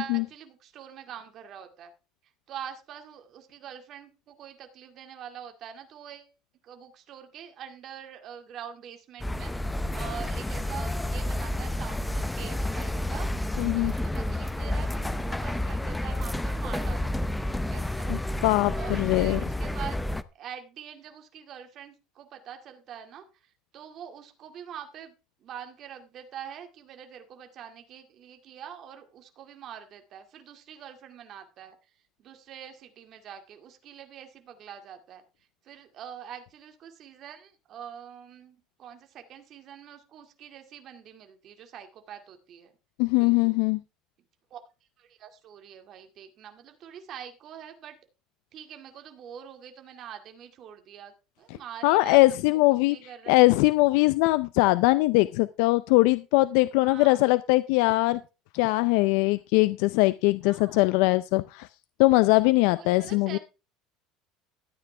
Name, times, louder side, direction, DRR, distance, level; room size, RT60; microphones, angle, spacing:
voice 1, 0.0-1.9 2.5-6.3 6.6-9.5 9.9-17.3 17.7-18.1 18.7-20.0 20.3-25.1 25.4-31.8 32.2-35.2 35.6-42.7 43.1-43.6 44.5-44.6 45.0-48.0 48.5-52.4 52.8-53.3 56.8-57.4 60.4-60.8 62.8-63.4, right 9 dB, 40° right, 5 dB, 2.1 m, -44 dB
sound 1, 9.2-20.2, left 1 dB, 5° left, 0.6 m, -30 dB
voice 2, 13.6-13.9 18.1-19.4 43.0-43.8 51.8-53.0 53.3-58.2 58.5-61.7 62.0-63.4, left 21 dB, 75° left, 15 dB, 0.4 m, -21 dB
13.5 x 9.1 x 3.3 m, 0.30 s
cardioid pair, 150°, 0 cm